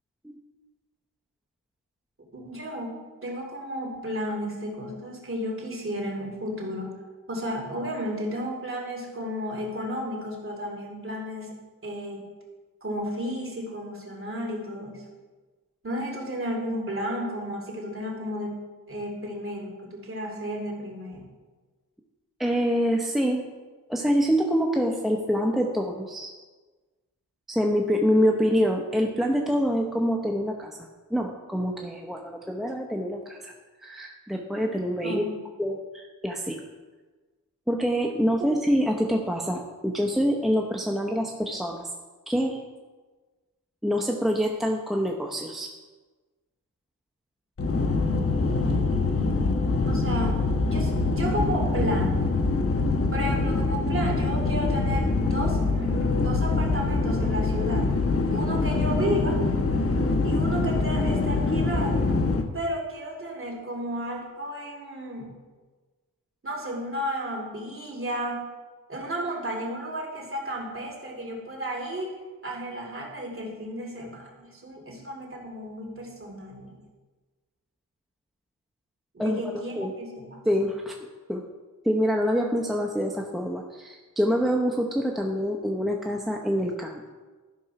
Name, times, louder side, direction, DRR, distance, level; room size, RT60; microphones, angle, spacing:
voice 1, 2.3-7.0 7.3-11.6 11.8-12.3 12.8-15.0 15.8-21.3 35.0-35.4 38.4-38.6 49.8-52.3 53.1-58.0 58.3-59.4 60.2-62.0 62.5-65.4 66.4-68.5 68.9-76.8 79.1-80.5, equal, 35° right, -1 dB, 3.1 m, -33 dB
voice 2, 22.4-23.4 23.9-26.3 27.5-30.8 31.1-33.5 33.8-35.2 35.6-36.6 37.7-41.9 42.3-42.6 43.8-45.7 79.2-79.9 80.4-80.9 81.3-81.4 81.8-87.0, equal, ahead, 0 dB, 0.9 m, -26 dB
sound 1, 47.6-62.4, left 3 dB, 40° left, 1.1 m, -24 dB
13.0 x 5.4 x 5.8 m, 1.3 s
wide cardioid pair, 85°, 35 cm